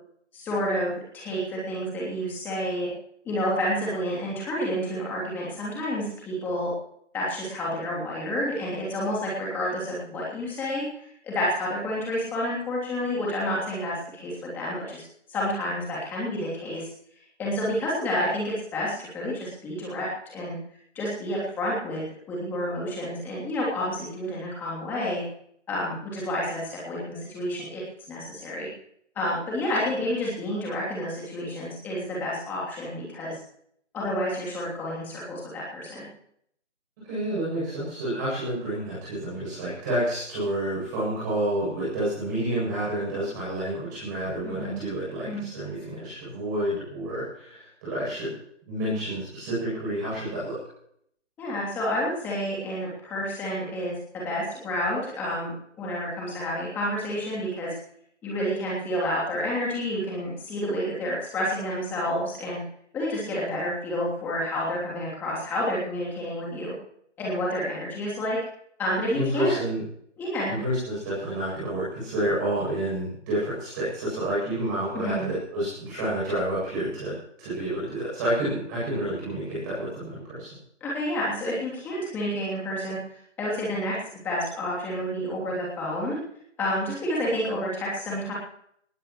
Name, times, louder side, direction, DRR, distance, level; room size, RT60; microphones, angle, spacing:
voice 1, 0.3-2.9 3.2-6.7 7.1-10.8 11.2-15.0 15.3-16.9 17.4-20.6 20.9-25.2 25.7-27.8 28.1-28.7 29.1-33.4 33.9-36.1 44.4-44.8 45.3-45.5 51.4-57.8 58.2-62.6 62.9-66.7 67.2-68.4 68.8-69.6 70.2-70.6 74.9-75.3 80.8-83.0 83.4-84.0 84.2-86.2 86.6-88.3, equal, 5° left, -5 dB, 3.1 m, -29 dB
voice 2, 37.0-48.3 48.7-50.6 69.1-69.8 70.5-80.5, right 1 dB, 15° right, -8 dB, 8.0 m, -29 dB
20.0 x 16.0 x 3.1 m, 0.68 s
figure-of-eight pair, 165°, 36 cm